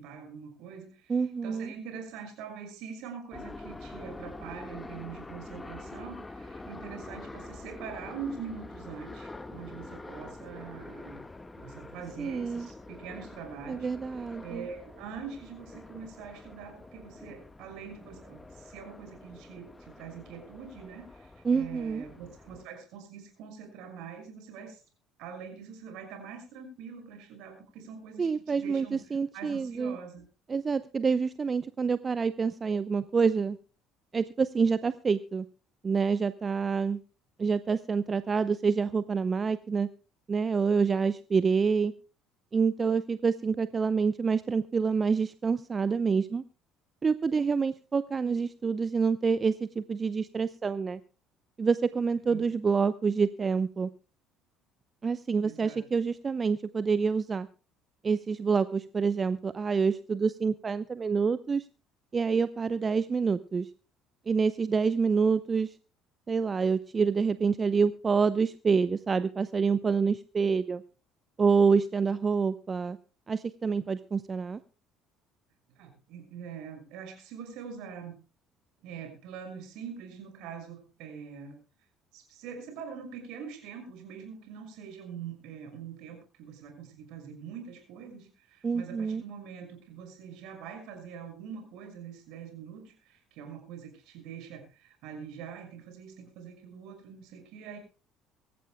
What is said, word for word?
paga alguma coisa. Então seria Uhum. interessante, talvez, se isso é uma coisa que te atrapalha em termos de concentração, interessante você separar uns minutos antes, onde você possa, eh, possa fazer Sim, esses pequenos é trabalhos, verdade. eh, antes de você começar a estudar, porque você, além de você se é uma coisa que te te traz inquietude, né, Uhum. eh, você você vai conseguir se concentrar mais e você vai s além disso, você vai estar mais tranquilo para estudar, porque são coisas Sim, que te faz muito deixam mais sentido. ansiosa. Exato, que daí justamente quando eu parar e pensar em alguma coisa, é tipo assim, já tá feito, né, já tá já tá sendo tratado, seja a roupa na máquina, né, ou eu já aspirei. Então eu fico assim com aquela mente mais tranquila, mais descansada mesmo, para eu poder realmente focar nos estudos e não ter esse tipo de distração, né. E você comentou dos Isso, blocos de tempo. Assim, você acha que exato. eu justamente poderia usar esses blocos, por exemplo, ah, eu estudo cinquenta minutos e aí eu paro dez minutos. E nesses dez minutos, sei lá, eu tiro de repente ali o pó do espelho, sabe? Passaria um pano no espelho ou estendo a roupa. Acha que também pode funcionar? Ah, e, eh, eu acho que se você usar, eh, planos simples, no caso, eh, se separando pequenos tempos, mesmo que não seja um, eh, um tempo que você vai conseguir fazer muitas coisas, mas a partir Uhum, do momento que você já vai fazer alguma coisa nesses dez minutos, que é uma coisa que te deixa ali já: "Ai, tem que fazer isso, tem que fazer aquilo outro, não sei o quê", aí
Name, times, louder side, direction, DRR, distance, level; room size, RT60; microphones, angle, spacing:
voice 1, 0.0-11.2 11.6-24.8 25.2-29.0 29.3-30.2 52.3-52.5 55.4-55.8 75.8-78.2 78.8-81.6 82.1-97.8, right 7 dB, 65° right, 5 dB, 6.2 m, -44 dB
voice 2, 1.1-1.7 12.2-12.7 13.7-14.7 21.4-22.0 28.2-30.0 30.5-33.6 34.1-35.5 35.8-37.0 37.4-39.9 40.3-41.9 42.5-46.4 47.0-51.0 51.6-53.9 55.0-57.5 58.0-61.6 62.1-63.7 64.3-65.8 66.3-70.8 71.4-73.0 73.3-74.6 88.6-89.2, right 5 dB, 30° right, 14 dB, 0.7 m, -27 dB
sound 1, 3.3-22.7, left 2 dB, 15° left, 1.4 m, -46 dB
24.5 x 14.0 x 2.2 m, 0.35 s
figure-of-eight pair, 55°, 0 cm